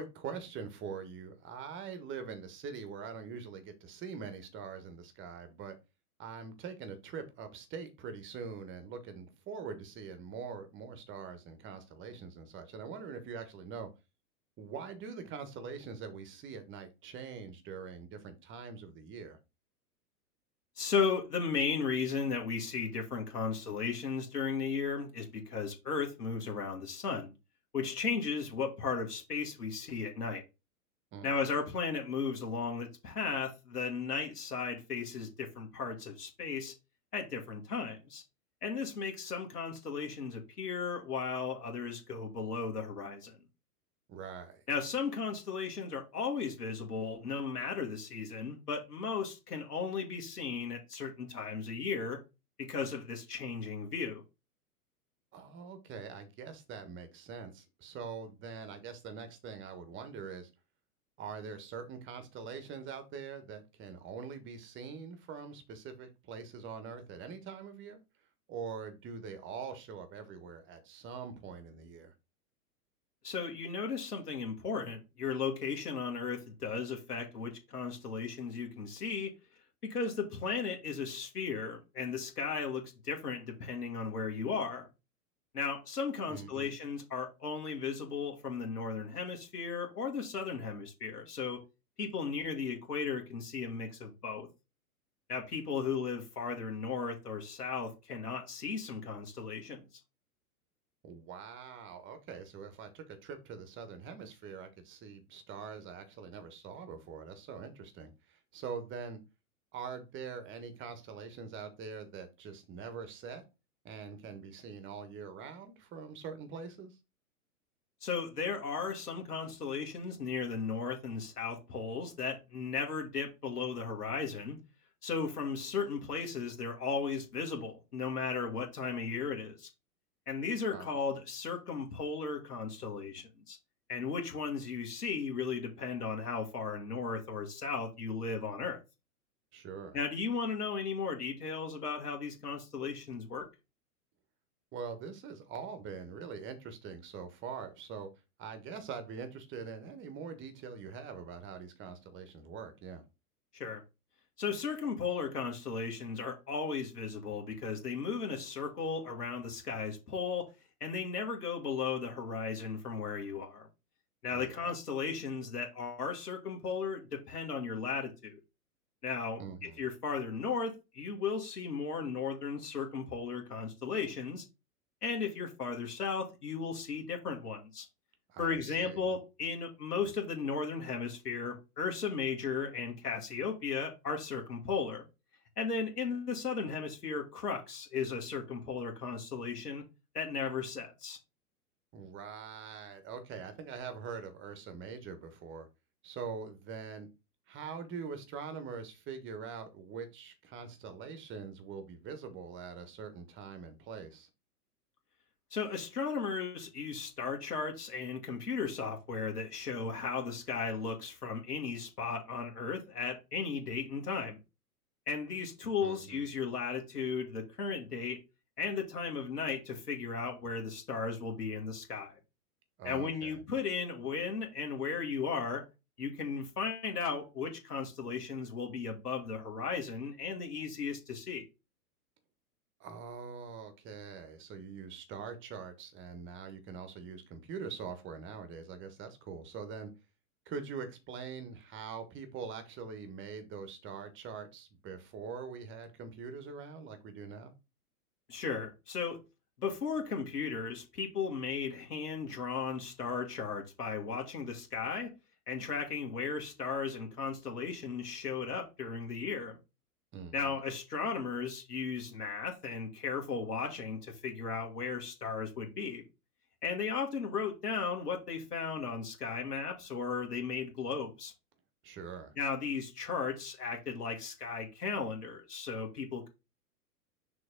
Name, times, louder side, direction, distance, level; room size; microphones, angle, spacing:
voice 1, 0.0-5.8 6.2-13.9 14.6-19.4 31.1-31.5 44.1-44.6 55.3-60.5 61.2-68.0 68.5-72.1 86.3-86.7 101.0-109.2 109.7-113.4 113.8-117.0 130.7-131.0 139.5-140.0 144.7-148.1 148.4-153.0 164.3-164.7 169.4-169.8 178.3-179.2 191.9-195.7 196.0-197.1 197.5-204.3 215.8-216.2 222.8-223.4 232.8-239.9 240.5-247.5 260.1-260.6 271.8-272.4, right 6 dB, 25° right, 1.4 m, -44 dB
voice 2, 20.8-27.3 27.7-30.4 31.2-36.7 37.1-38.2 38.6-43.4 44.7-52.2 52.6-54.2 73.2-79.3 79.8-84.9 85.5-91.6 92.0-94.5 95.3-99.8 118.0-124.6 125.0-129.7 130.3-133.6 133.9-138.8 139.9-143.5 153.5-153.8 154.4-160.5 160.8-163.7 164.2-168.4 169.0-174.5 175.0-177.9 178.4-185.1 185.6-189.8 190.1-191.2 205.5-214.4 215.1-218.2 218.6-222.2 222.8-225.6 226.0-231.4 248.3-249.2 249.6-255.1 255.5-259.6 260.3-266.0 266.6-271.3 272.4-276.3, left 5 dB, 80° left, 2.0 m, -36 dB
6.3 x 3.9 x 3.8 m
hypercardioid pair, 110°, 46 cm